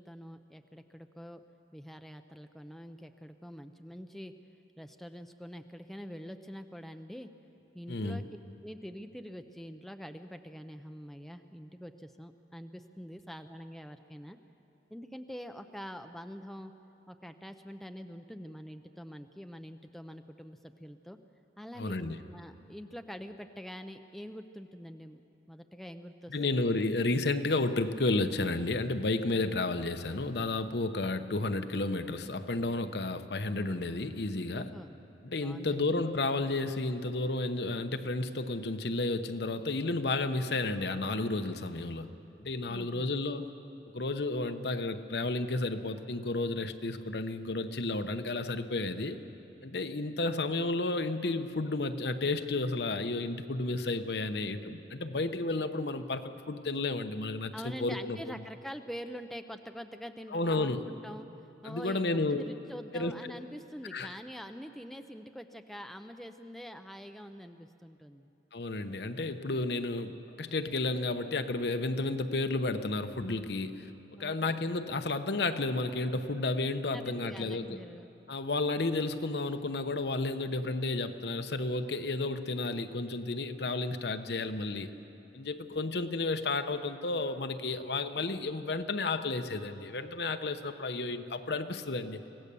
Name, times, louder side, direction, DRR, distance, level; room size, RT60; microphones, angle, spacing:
voice 1, 0.0-1.4 1.7-4.3 4.8-7.3 7.7-8.2 8.6-14.4 14.9-16.7 17.1-21.2 21.6-25.2 25.5-26.6 34.5-35.0 35.4-35.8 42.7-43.1 57.5-61.3 61.6-68.3 74.1-74.6 76.9-78.1, equal, ahead, 7 dB, 0.6 m, -45 dB
voice 2, 7.9-8.2 21.8-22.2 26.3-34.7 35.2-42.1 42.4-43.5 43.9-49.2 49.6-57.5 57.8-58.2 60.3-60.8 61.6-62.4 62.9-63.1 63.9-64.1 68.5-77.8 78.3-84.9 85.3-92.2, left 2 dB, 65° left, 9 dB, 0.9 m, -32 dB
25.0 x 17.5 x 6.9 m, 2.9 s
head